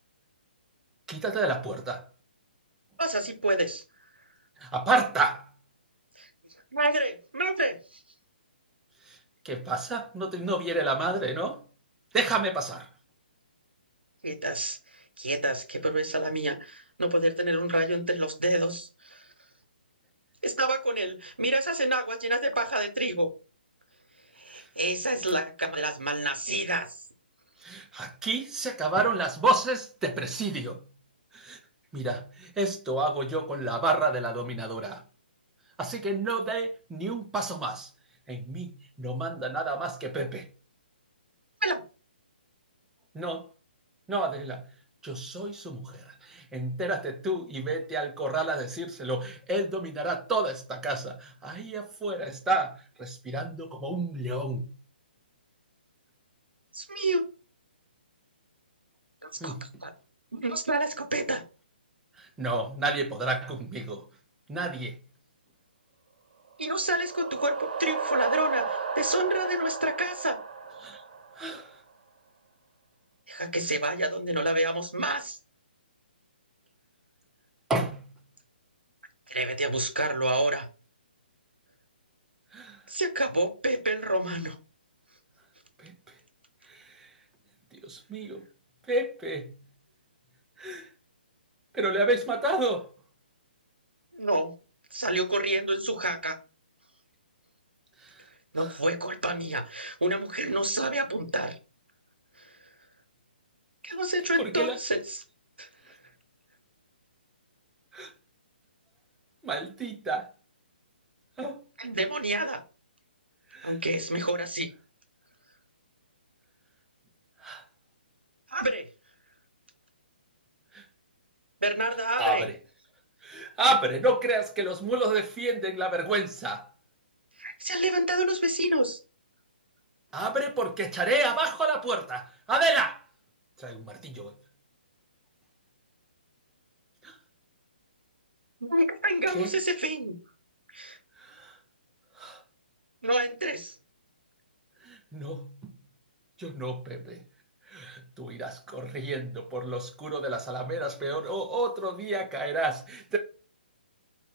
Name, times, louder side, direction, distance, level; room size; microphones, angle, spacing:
voice 1, 1.1-2.0 4.6-5.5 9.0-9.2 9.4-11.6 12.1-12.9 24.5-24.7 27.6-30.8 31.3-31.6 31.9-35.0 35.8-37.9 38.3-38.7 39.0-40.5 43.1-43.5 44.1-44.7 45.0-54.7 59.4-59.6 62.2-64.1 64.5-65.0 70.8-71.0 71.3-71.8 77.7-78.1 82.5-82.8 85.8-86.0 86.7-87.1 87.7-88.5 88.9-89.6 90.6-90.9 91.7-92.9 98.0-98.2 98.6-98.7 104.4-104.8 107.9-108.1 109.4-110.3 111.4-111.6 113.5-113.8 117.4-117.6 120.7-120.9 122.2-122.6 123.2-126.7 130.1-133.0 133.6-134.3 137.0-137.1 139.3-139.5 141.2-141.6 142.2-142.4 144.8-145.7 146.4-147.2 147.7-153.2, right 2 dB, 10° right, 0.5 m, -30 dB
voice 2, 3.0-3.8 6.2-6.3 6.7-7.8 14.2-14.8 15.2-19.2 20.4-23.3 24.4-26.9 41.6-41.8 56.7-57.3 59.2-59.5 59.8-59.9 60.3-61.4 66.6-70.4 73.3-75.4 79.3-80.7 82.9-84.6 94.1-94.5 94.9-96.4 98.5-101.5 103.8-105.2 105.6-105.7 111.8-112.6 113.6-114.7 118.5-118.9 121.6-122.4 127.4-129.0 138.6-140.2 140.7-141.0 143.0-143.7, right 1 dB, 85° right, 0.8 m, -28 dB
sound 1, 66.6-71.5, right 5 dB, 60° right, 0.8 m, -34 dB
4.1 x 2.1 x 4.2 m
figure-of-eight pair, 135°, 6 cm